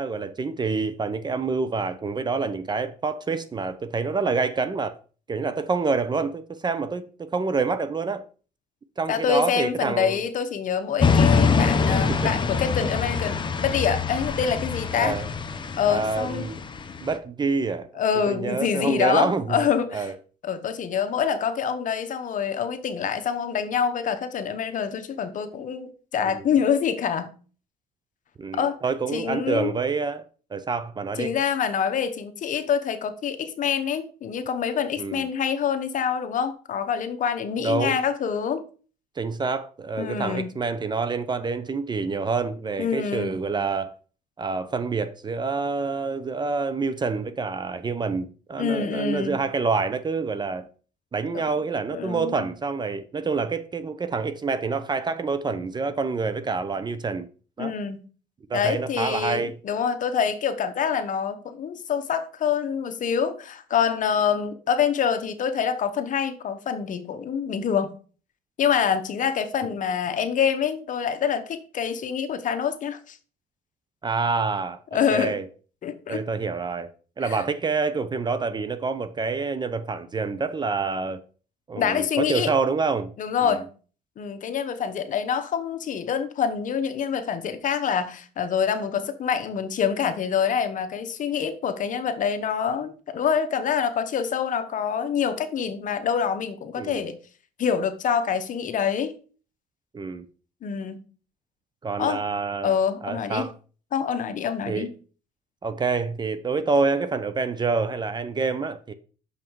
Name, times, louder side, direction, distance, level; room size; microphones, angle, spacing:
voice 1, 0.0-4.9 5.3-8.2 9.0-10.2 12.1-12.3 15.0-15.3 15.9-16.6 17.0-17.9 18.3-19.6 19.9-20.2 26.2-26.5 28.4-30.2 30.5-31.3 35.0-35.3 37.6-38.0 39.2-43.9 44.4-50.7 51.1-57.3 57.6-57.7 58.5-59.5 74.0-75.4 76.1-76.9 77.2-81.2 81.7-83.1 83.4-83.6 96.8-97.1 99.9-100.3 101.8-102.7 103.0-103.5 104.7-104.9 105.6-108.9, right 4 dB, 25° right, 0.6 m, -27 dB
voice 2, 9.1-15.2 15.7-16.5 17.9-20.1 20.4-27.3 28.5-28.8 29.1-29.7 31.2-38.7 40.0-40.5 42.8-43.3 48.6-49.4 51.3-51.4 51.9-52.5 57.6-58.0 58.5-67.9 68.6-73.2 74.9-75.3 75.8-76.2 77.2-77.4 81.8-82.5 83.2-83.7 84.2-97.2 97.6-99.1 100.6-101.0 102.0-102.2 102.6-103.5 103.9-104.9, left 7 dB, 50° left, 1.1 m, -26 dB
sound 1, 11.0-17.1, left 5 dB, 30° left, 0.8 m, -24 dB
6.4 x 5.6 x 4.6 m
cardioid pair, 110°, 17 cm